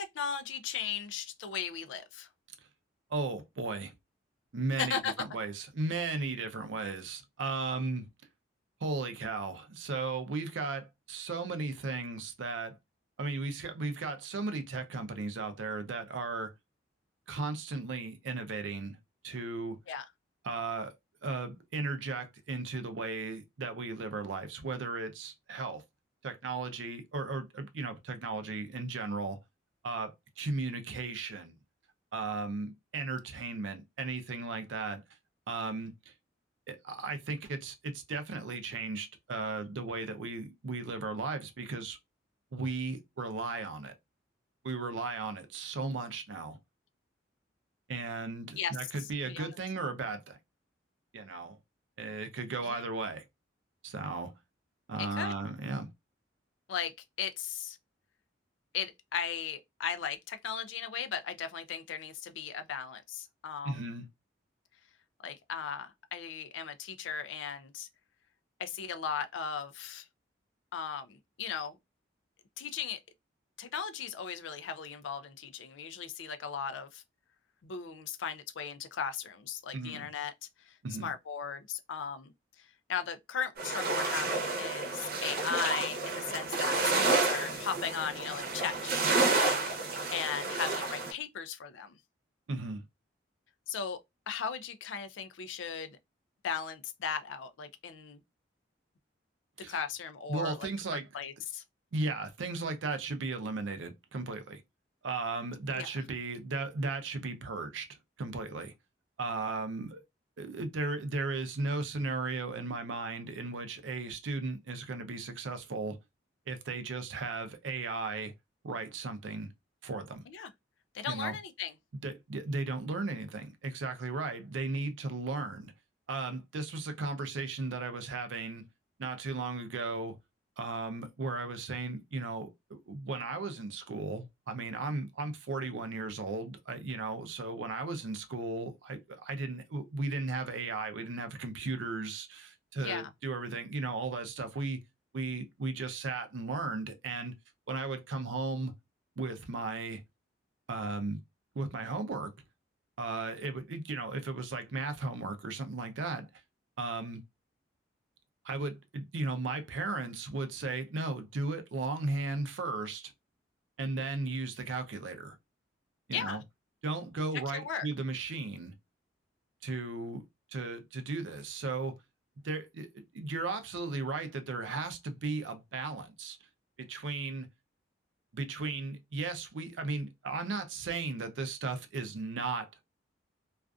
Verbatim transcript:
Technology changed the way we live? Oh boy, many different ways, many different ways. Um, holy cow. So we've got so many things that, I mean, we've got, we've got so many tech companies out there that are constantly innovating to Yeah. uh, uh, interject into the way that we live our lives, whether it's health, technology, or, or uh, you know, technology in general, uh, communication, um, entertainment, anything like that. Um, I think it's it's definitely changed uh, the way that we we live our lives because we rely on it. We rely on it so much now, and that could Yes, be a good thing yes. or a bad thing. You know, it could go Mhm. either way. So, It could. uh, yeah. Like, it's it I I like technology in a way, but I definitely think there needs to be a balance. Um, Hmm. like, uh, I am a teacher, and I see a lot of, um, you know, teaching it technology is always really heavily involved in teaching. We usually see, like, a lot of booms find its way into classrooms, like the Hmm. internet, Hmm. smart boards. Um, now the current struggle we're having is A I in the sense that students are hopping on, you know, like ChatGPT and having it write papers for them. Hmm. So how would you kind of think we should balance that out, like in the classroom or Well, like things the like workplace? yeah, things like that should be eliminated completely. Um, that Yeah. should be that that should be purged completely. Um, uh, there there is no scenario in my mind in which a student is going to be successful if they just have A I write something for them. Yeah. They You don't learn know, anything. they, they don't learn anything. Exactly right. They need to learn. Um, this was a conversation that I was having not too long ago, um, where I was saying, you know, when I was in school, I mean, I'm I'm forty-one years old, I, you know, so when I was in school, I I didn't we didn't have A I, we didn't have computers to Yeah. do everything, you know, all that stuff. We we we just sat and learned. And when I would come home with my um, with my homework, uh, it would, it- you know, if it was like math homework or something like that, um, I would, you know, my parents would say, no, do it longhand first and then use the calculator. You Yeah. know, don't go Check your right work. to the machine to to to do this. So there, you're absolutely right that there has to be a balance between between yes we I mean I'm not saying that this stuff is not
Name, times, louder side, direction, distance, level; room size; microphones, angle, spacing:
voice 1, 0.0-2.3 4.8-5.1 19.9-20.1 48.6-48.8 49.2-49.6 52.6-52.8 55.0-55.3 56.7-56.9 57.2-57.8 58.7-63.9 65.2-67.9 68.6-70.1 70.7-71.8 72.6-73.0 73.6-77.0 77.6-80.3 80.6-82.3 82.6-89.6 90.1-92.0 93.7-94.0 94.3-96.0 96.4-98.2 99.7-101.6 105.7-105.9 120.3-120.5 120.9-121.7 142.7-143.1 166.1-166.4 167.5-167.9, left 7 dB, 80° left, 0.4 m, -37 dB
voice 2, 3.1-3.9 4.5-8.1 8.8-12.8 13.2-16.5 17.3-19.0 19.2-19.8 20.4-20.9 21.2-25.8 26.2-29.4 29.8-31.6 32.1-35.0 35.5-35.9 36.7-42.0 42.5-43.9 44.6-46.6 47.9-50.4 51.1-51.6 52.0-53.2 53.8-54.3 54.9-55.9 63.6-64.1 79.7-80.1 80.8-81.1 92.5-92.8 99.6-99.8 100.3-101.1 101.9-104.6 105.0-107.9 108.2-108.7 109.2-110.0 110.4-116.0 116.5-118.3 118.6-119.5 119.8-120.2 121.1-121.4 122.0-125.7 126.1-128.7 129.0-130.2 130.6-144.8 145.1-147.3 147.7-148.7 149.2-150.0 150.7-151.2 151.6-152.3 153.0-156.3 156.8-157.2 158.4-163.1 163.8-165.4 166.1-166.4 166.8-168.7 169.6-170.2 170.5-171.9 172.4-176.4 176.8-177.5 178.3-182.7, right 3 dB, 90° right, 0.5 m, -36 dB
sound 1, 83.6-91.1, right 3 dB, 55° right, 0.8 m, -30 dB
2.4 x 2.4 x 2.3 m
head